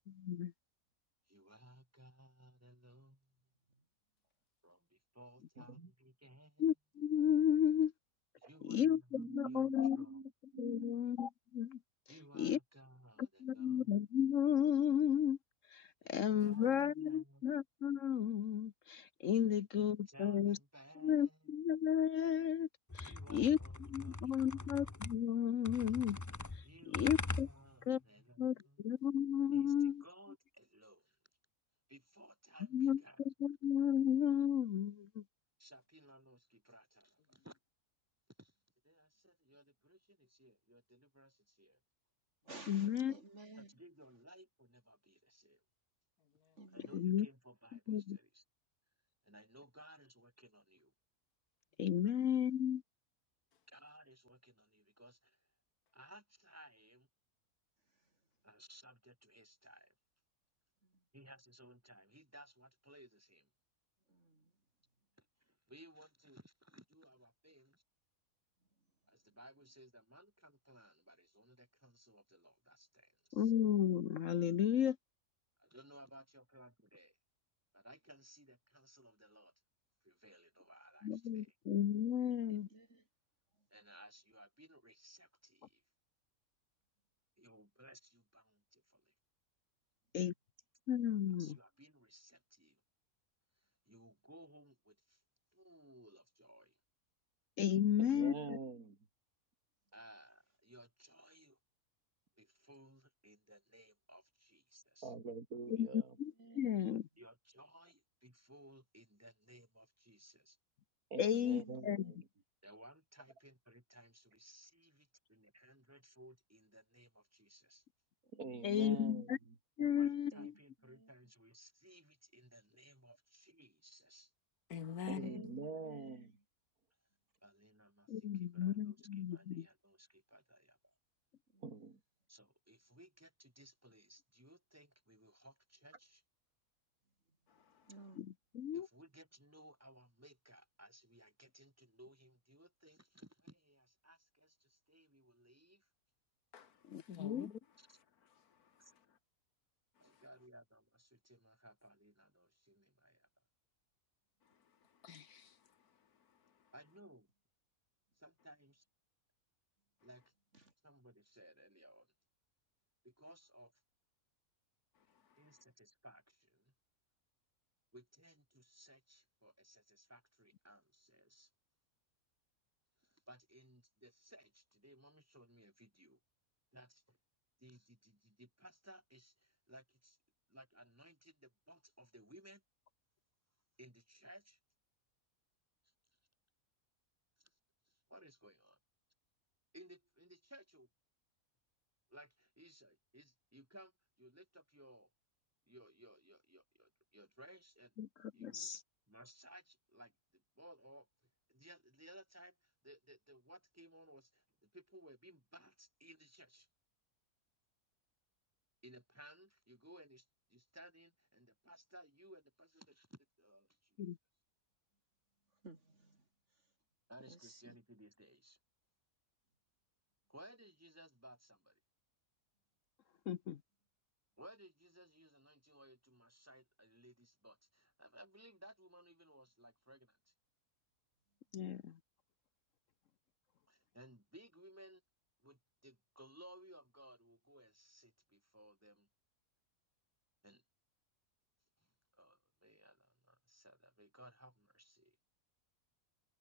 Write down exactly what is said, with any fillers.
Mm. You are God alone from before time began. You are You in control. alone, You you are God alone. alone, and right Forever now in the good good times and and bad. bad, You you are alone, you you are God God alone. He's the alone. God alone. Before time began. Shapina Noski Prata. Today I said your liberation is here, your deliverance is here. Amen. And Amen. today your life will never be the same. I know you Amen. came for Bible studies, and I know God is working on you. Amen. God is working on you because our time is subject to His time. He has His own time. He does what pleases Him. We want to do our things. As the Bible says, that man can plan, but it's only the counsel of the Lord that stands. Oh, hallelujah. I don't know about your plan today, but I can see the counsel of the Lord prevailing over our lives today. Amen. And as you are being receptive, He will bless you bountifully. As Amen. you are being receptive, you will go home with full of joy. Amen. Amen. Uh, your joy will be full in the name of Jesus. Hallelujah. Amen. Your joy be full in the name of Jesus. Amen. Amen. The one typing three times, receive it in a hundredfold in the name of Jesus. Amen. The one typing three times, receive it in the name of Jesus. Amen. Amen. Balina masiki brandoski vania noski padayaba. Mm. So if we get to this place, do you think we will hawk church? No. If we get to know our Maker as we are getting to know Him, do you think when He has asked us to stay, we will leave? No. I know sometimes, like somebody said earlier on, because of insatisfaction, we tend to search for a satisfactory answers. But in the search today, Mommy showed me a video that the the, the, the, the pastor is like it's like anointing the butt of the women in the church. What is going on in the in the church? Like he's he's you come, you lift up your your your your your your, your dress and you Yes. massage like the ball. Or the the other time the, the the what came on was the people were being bathed in the church. In a pan, you go and you, you stand in, and the pastor, you and the pastor, the, the, oh, Jesus. That is Christianity these days. Why did Jesus bath somebody? Why did Jesus use anointing oil to massage a lady's butt? I, I believe that woman even was like pregnant. Yeah. And big women with the glory of God will go and sit before them. And oh, may, may God have mercy.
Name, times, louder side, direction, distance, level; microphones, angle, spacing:
voice 1, 0.1-0.5 6.6-7.9 8.6-10.1 10.6-11.8 12.3-12.6 13.2-15.4 15.7-20.6 21.0-22.7 22.9-23.6 23.9-26.2 26.5-27.5 27.9-28.0 28.4-28.5 28.8-30.0 32.7-33.0 33.4-35.2 42.7-43.1 46.9-47.3 47.9-48.2 51.8-52.8 73.3-75.0 81.0-82.7 90.1-90.3 90.9-91.6 97.6-98.6 105.8-107.0 111.2-112.1 118.6-119.4 119.8-120.5 128.1-129.7 138.2-138.3 138.5-138.9 146.9-147.5 198.0-198.1 198.4-198.8 214.0-214.2 223.3-223.6 231.5-232.0, left 9 dB, 65° left, 1.1 m, -34 dB
voice 2, 1.3-3.3 4.6-6.7 8.4-10.2 12.1-14.0 16.0-17.6 19.6-21.5 23.0-24.7 26.6-28.8 29.5-31.2 31.9-33.2 35.6-37.6 38.4-38.5 38.8-41.8 43.6-45.6 46.7-48.4 49.2-50.9 53.7-55.5 55.9-57.1 58.4-59.9 61.1-63.5 65.2-67.8 69.1-73.5 75.6-77.2 77.7-79.5 80.0-81.5 83.7-85.8 87.4-88.8 91.4-92.8 93.6-95.2 95.5-96.8 99.9-101.6 102.4-105.1 107.2-110.6 112.6-117.8 119.8-124.3 127.4-130.9 132.3-136.2 138.7-145.9 147.8-148.0 148.8-148.9 150.0-153.3 156.7-157.3 158.2-158.8 160.0-160.2 160.8-162.1 163.0-163.7 165.4-166.7 167.9-171.5 173.0-176.2 176.7-177.2 177.6-180.2 180.5-182.6 183.8-184.6 187.4-187.5 187.9-188.8 189.7-190.9 192.1-193.9 194.2-195.1 195.7-197.9 198.3-198.7 199.1-201.1 201.5-206.7 208.8-214.0 217.1-218.6 220.3-221.8 224.4-230.3 233.7-235.0 235.4-239.1 240.4-240.6 242.1-245.2, right 1 dB, 10° right, 5.4 m, -60 dB
voice 3, 9.1-11.0 98.0-99.0 105.0-106.2 111.1-112.3 118.4-119.6 125.1-126.3 131.6-132.0, right 4 dB, 90° right, 3.4 m, -46 dB
sound 1, 22.9-25.4 25.6-27.9, left 2 dB, 15° left, 0.7 m, -43 dB
voice 4, 42.4-43.7 46.6-47.1 52.0-52.5 64.1-64.5 82.5-83.0 98.1-98.5 106.1-107.0 111.5-112.2 118.3-119.1 120.3-120.5 120.8-121.1 125.2-126.4 131.5-131.7 137.9-138.3 160.6-160.7 215.6-216.2 217.3-217.8, right 2 dB, 50° right, 4.3 m, -55 dB
voice 5, 124.7-125.5 137.5-137.9 146.5-147.6 148.3-149.1 150.0-150.2 155.0-155.7 165.4-165.5, left 8 dB, 85° left, 1.8 m, -48 dB
omnidirectional pair, 1.5 m